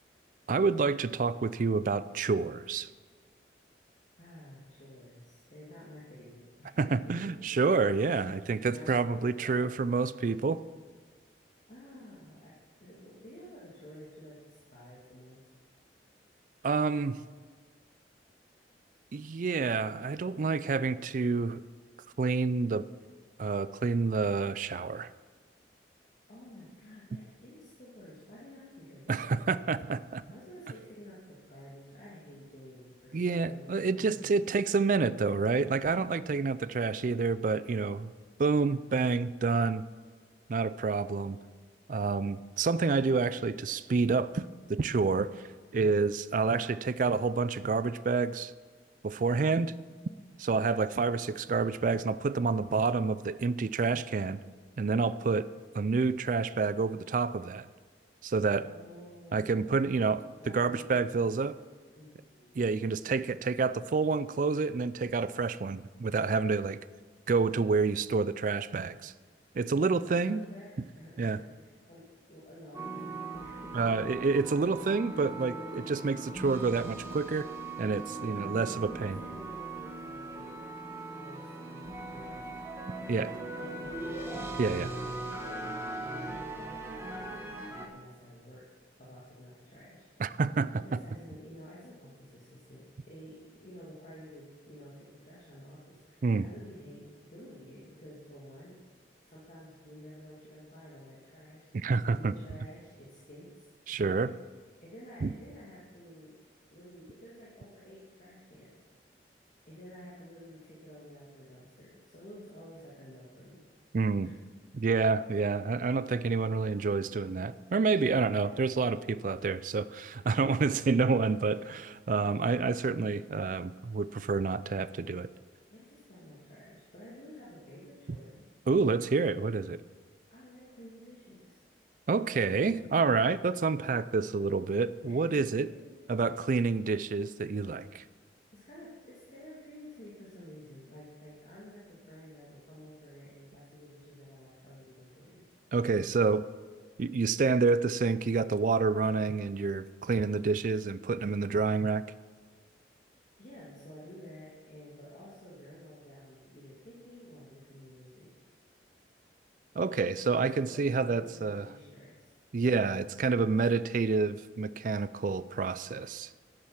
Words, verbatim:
I would like to talk with you about chores. Ah, chores. Say that my favorite. Sure, yeah, I think that's probably true for most people. Ah, I, do you have a chore that you like despise the most? Um, yeah, I don't like having to clean the uh, clean the shower. Oh my God, that is the worst. Why did I not think of that? I was gonna say taking out the garbage. I hate doing the Yeah, trash. it just it takes a minute though, right? Like I don't like taking out the trash either, but you know, boom, bang, done, not a problem. Um, something I do actually to speed up the chore is I'll actually take out a whole bunch of garbage bags beforehand. So I'll have like five or six garbage bags and I'll put them on the bottom of the empty trash can, and then I'll put a new trash bag over the top of that so that I can put, you know, the garbage bag fills up. Yeah, you can just take it, take out the full one, close it, and then take out a fresh one without having to like go to where you store the trash bags. It's a little I thing. love that. Yeah. Um, w- no, Uh, it, it's a little thing, but like it just makes the chore go that much quicker and it's, you know, less of a pain. I see. Yeah. Yeah, yeah. I honestly have work a lot taking out the trash. Because as an, you know, as an office assistant, it, you know, the part of me, you know, taking the trash out of the office, I Hmm. really hate doing it because for one, sometimes you never know what you're gonna find on that trash. It's empty trash, it stinks. Sure. And then I and then I have to really there's like over eight trash cans. And then I have to literally take it all the way out to the dumpster. So it was always like a no for me. Hmm. Yeah, yeah. I, I don't think anyone really enjoys doing that. Or maybe, I don't know. There's a lot of people out there, so I don't want to say no one, but um, I, I certainly um, would prefer not to have to do it. I just don't like trash. But I do have a favorite chore. Ooh, let's hear it. What is it? I like cleaning dishes. Okay. All right. Let's unpack this a little bit. What is it about cleaning dishes that you like? It's kind of it's therapeutic to me for some reason. Like like I'm the type of friend that will come over and if I see the dishes that I wash, I'll leave them clean. Okay, so you, you stand there at the sink, you got the water running, and you're cleaning the dishes and putting them in the drying rack. Yeah, so I do that, and but also during all of that, I'm either thinking or I'm listening to music. Okay, so I can see how It that's uh relieves stress. yeah, it's kind of a meditative mechanical process.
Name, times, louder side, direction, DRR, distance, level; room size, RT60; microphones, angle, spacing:
voice 1, 0.5-2.9 6.8-10.6 16.6-17.2 19.1-21.6 22.2-22.8 23.4-25.1 29.1-30.2 33.1-38.1 38.4-39.8 40.5-41.4 41.9-44.4 44.7-45.3 45.7-48.5 49.0-49.7 50.4-54.4 54.8-55.5 55.7-57.7 58.2-58.7 59.3-60.3 60.5-61.5 62.6-66.8 67.3-69.1 69.5-70.4 71.2-71.4 73.7-77.5 77.8-79.2 83.1-83.3 84.6-84.9 90.2-90.8 96.2-96.5 101.7-102.3 103.9-104.3 105.2-105.3 113.9-114.3 114.7-125.3 128.7-129.8 132.1-135.7 136.1-138.0 145.7-146.4 147.0-152.0 159.8-161.6 162.5-166.3, right 4 dB, 45° right, 16 dB, 0.4 m, -28 dB
voice 2, 4.2-6.8 7.1-7.7 8.6-9.8 11.7-12.5 12.8-15.5 26.3-29.3 30.3-34.5 58.6-60.0 60.4-61.2 61.9-62.7 69.7-69.9 70.2-73.9 78.0-80.6 81.1-82.5 82.9-84.6 85.0-85.7 86.0-88.7 89.0-90.1 90.8-98.8 99.2-104.2 104.8-106.3 106.7-108.8 109.7-113.6 114.2-114.4 118.2-118.9 125.7-128.5 130.3-131.6 135.1-135.8 138.5-145.5 153.4-158.3 160.5-162.7, equal, 45° left, -7 dB, 2.2 m, -51 dB
sound 1, 72.7-87.9, right 2 dB, 15° right, 1.2 m, -40 dB
11.0 x 10.5 x 5.9 m, 1.6 s
head